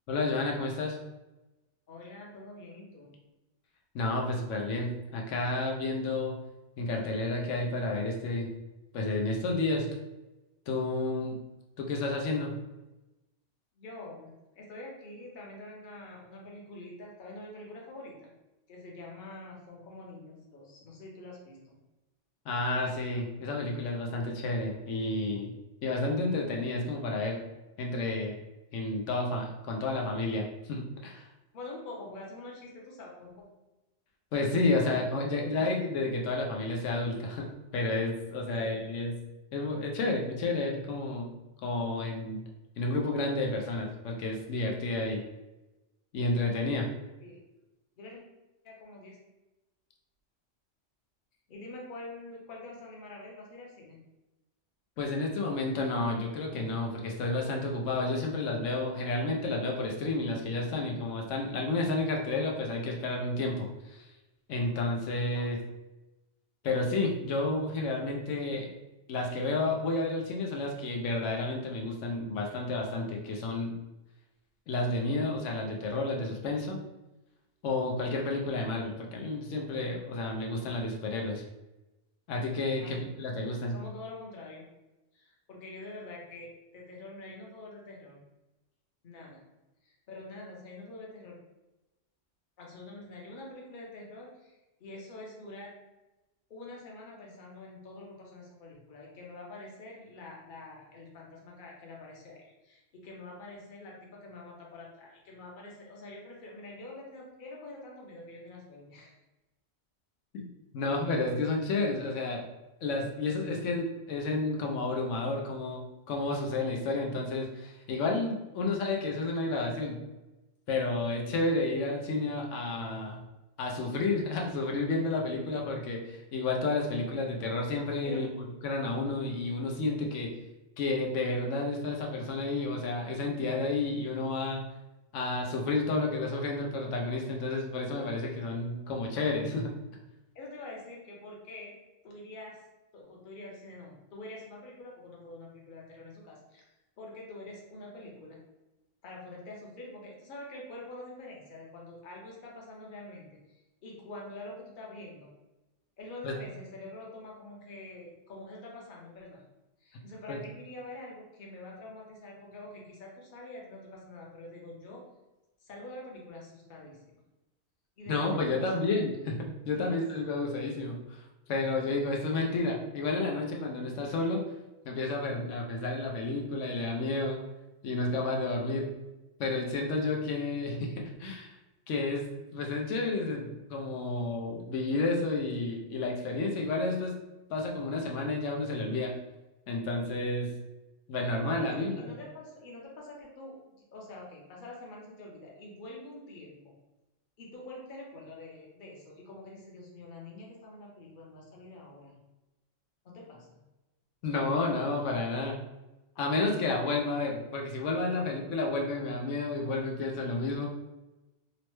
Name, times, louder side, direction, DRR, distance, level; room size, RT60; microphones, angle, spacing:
voice 1, 0.1-1.0 3.9-6.4 6.8-8.5 8.9-9.9 10.7-11.4 11.8-12.5 22.5-25.5 25.8-27.5 27.8-28.3 28.7-31.3 34.3-37.5 37.7-39.1 39.5-41.3 41.6-42.4 42.8-45.2 46.1-46.9 55.0-64.0 64.5-65.6 66.6-68.7 69.1-73.7 74.7-76.8 77.6-81.4 82.3-83.7 110.3-110.5 110.7-112.4 112.8-120.0 120.7-123.2 123.6-128.3 128.6-130.3 130.8-134.6 135.1-139.7 156.2-156.3 160.3-160.4 168.1-171.2 171.5-174.4 174.9-177.4 177.8-178.9 179.4-180.9 181.2-181.5 181.9-182.2 182.5-187.2 187.5-189.2 189.7-190.5 191.1-192.1 204.2-205.6 206.2-210.7, left 2 dB, 85° left, 0 dB, 0.9 m, -31 dB
voice 2, 1.9-3.1 13.8-18.3 18.7-21.8 31.5-33.5 34.3-34.9 35.3-35.6 38.6-38.7 47.2-47.4 48.0-48.2 48.6-49.2 51.5-54.0 65.3-65.5 82.8-83.0 83.7-84.7 85.1-88.2 89.0-89.4 89.8-91.4 92.6-95.7 96.5-109.1 128.0-128.3 140.3-141.8 142.0-142.6 142.9-146.6 147.0-148.4 149.0-155.3 156.0-159.4 159.8-165.0 165.6-167.2 168.0-168.8 169.7-170.0 191.7-193.6 193.9-196.8 197.4-202.2 203.0-203.6 206.1-206.5 208.1-208.4, left 2 dB, 50° left, -2 dB, 0.8 m, -46 dB
3.0 x 2.1 x 3.0 m, 1.0 s
omnidirectional pair, 1.2 m